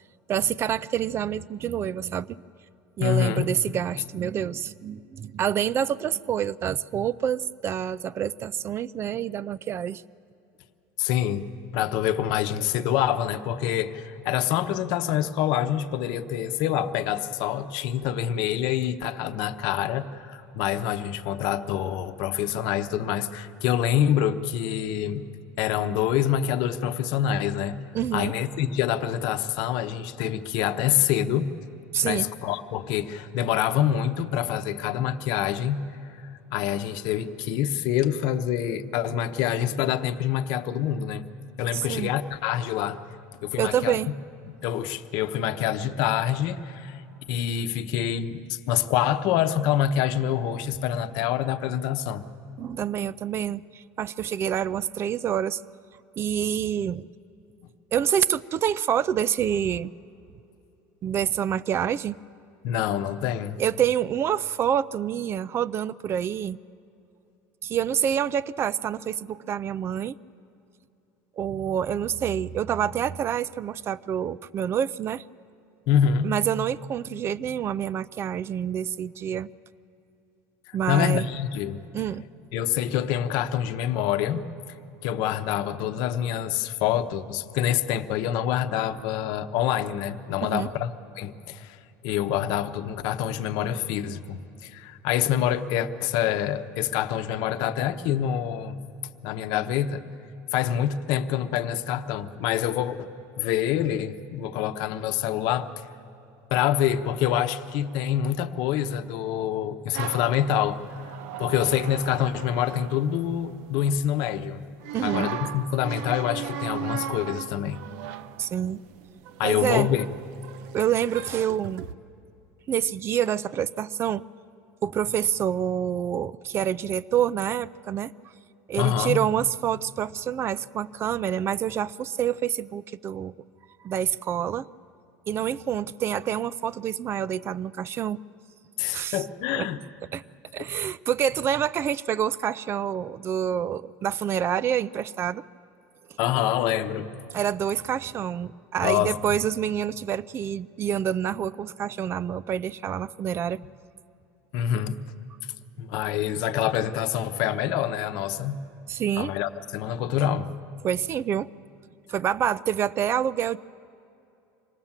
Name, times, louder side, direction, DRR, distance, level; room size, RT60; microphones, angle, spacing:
voice 1, 0.3-2.4 3.0-10.0 27.9-28.3 31.9-32.3 41.7-42.1 43.6-44.1 52.6-55.6 56.2-57.1 57.9-59.9 61.0-62.2 63.6-66.6 67.6-70.2 71.4-75.2 76.2-79.5 80.7-81.2 81.9-82.2 90.4-90.7 114.9-115.3 118.4-118.8 119.4-119.9 120.7-121.8 122.7-124.2 124.8-128.1 128.7-133.3 133.8-134.7 135.3-138.2 138.9-139.2 139.5-139.7 140.1-140.2 140.5-145.4 147.3-153.6 158.9-159.3 160.8-161.5 162.1-163.6, right 9 dB, 30° right, 19 dB, 0.4 m, -27 dB
voice 2, 3.0-3.5 11.0-25.3 25.6-27.8 28.1-31.5 32.0-35.8 36.5-41.2 41.6-43.0 43.4-44.0 44.6-52.2 62.6-63.6 75.9-76.3 80.7-81.8 82.5-84.5 85.0-90.9 91.2-91.8 92.0-98.8 99.2-100.0 100.5-103.1 103.4-105.7 106.5-110.8 111.4-114.6 115.0-117.8 119.4-120.1 128.8-129.2 138.8-139.8 146.2-147.1 148.8-149.2 154.5-155.0 155.8-158.6 159.2-160.5, left 10 dB, 65° left, 9 dB, 0.9 m, -26 dB
sound 1, 109.9-113.9 114.8-121.9, right 11 dB, 80° right, 0.7 m, -37 dB
25.5 x 18.5 x 7.4 m, 2.8 s
cardioid pair, 135°, 8 cm